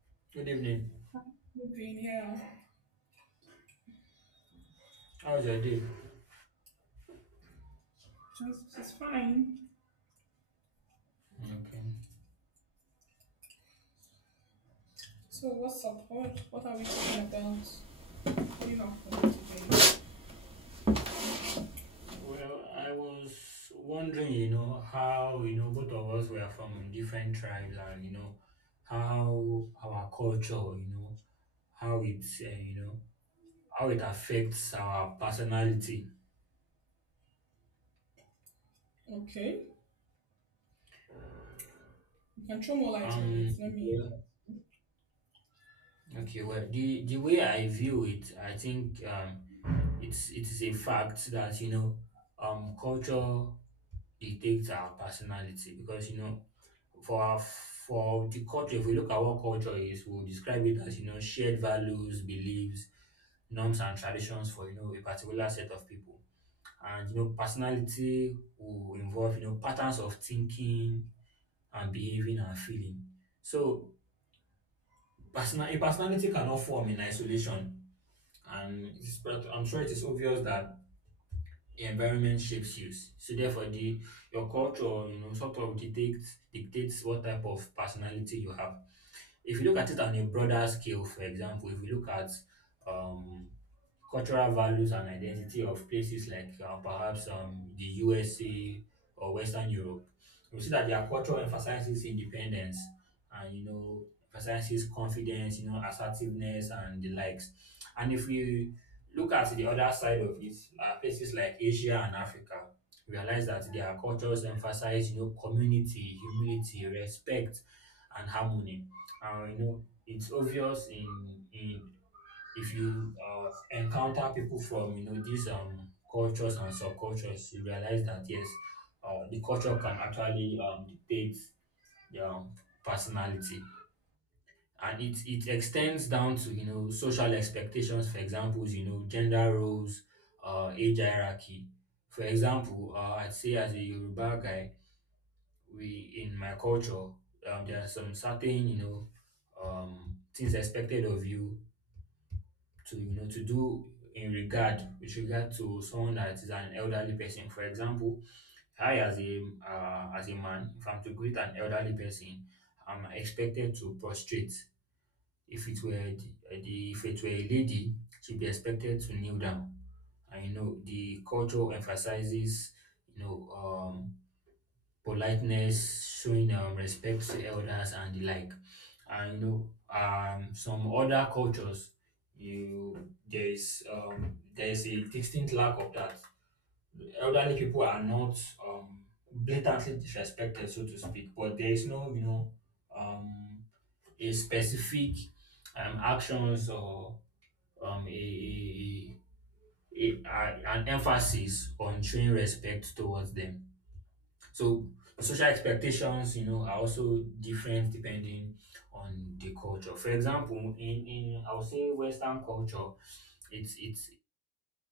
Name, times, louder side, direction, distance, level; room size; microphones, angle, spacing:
voice 1, 0.3-1.0 5.2-6.4 7.1-7.2 11.4-12.0 22.1-28.3 28.9-31.1 31.8-33.0 33.7-36.1 41.1-41.9 43.0-43.5 43.8-44.2 46.1-52.0 52.4-53.6 54.2-56.4 56.9-62.8 63.5-66.2 66.8-71.1 71.7-73.2 73.4-73.9 75.2-77.9 78.4-80.9 81.8-92.4 92.8-93.5 94.0-98.8 99.2-102.9 103.3-108.7 109.1-112.7 113.1-118.9 119.2-119.8 120.1-121.9 122.5-128.7 129.0-131.5 132.1-132.5 132.8-133.7 134.8-140.0 140.4-141.7 142.1-144.7 145.7-147.1 147.4-149.0 149.5-151.6 152.9-162.5 162.9-164.6 165.5-169.8 170.3-172.7 173.2-174.2 175.0-181.9 182.4-186.3 186.9-189.0 189.3-192.5 192.9-193.6 194.2-195.3 195.7-197.2 197.8-199.1 199.9-203.7 204.5-214.1, right 2 dB, 35° right, 1.9 m, -34 dB
voice 2, 1.5-2.7 3.5-4.3 4.7-5.1 5.5-5.6 8.0-9.7 11.3-12.1 13.7-13.8 15.0-17.8 18.4-20.0 32.5-32.9 33.4-33.6 39.1-39.7 42.4-44.0 44.5-44.6 45.6-45.9 49.5-49.6 102.8-102.9 113.7-113.8 116.2-116.9 118.9-119.2 120.5-120.6 121.1-121.2 122.1-123.0 123.5-124.0 125.2-125.5 126.5-126.9 128.3-128.8 129.5-130.1 131.9-132.1 133.4-133.8, right 5 dB, 65° right, 1.2 m, -40 dB
sound 1, 16.8-22.4, right 1 dB, 15° right, 0.7 m, -31 dB
3.3 x 2.0 x 2.4 m
cardioid pair, 90°, 46 cm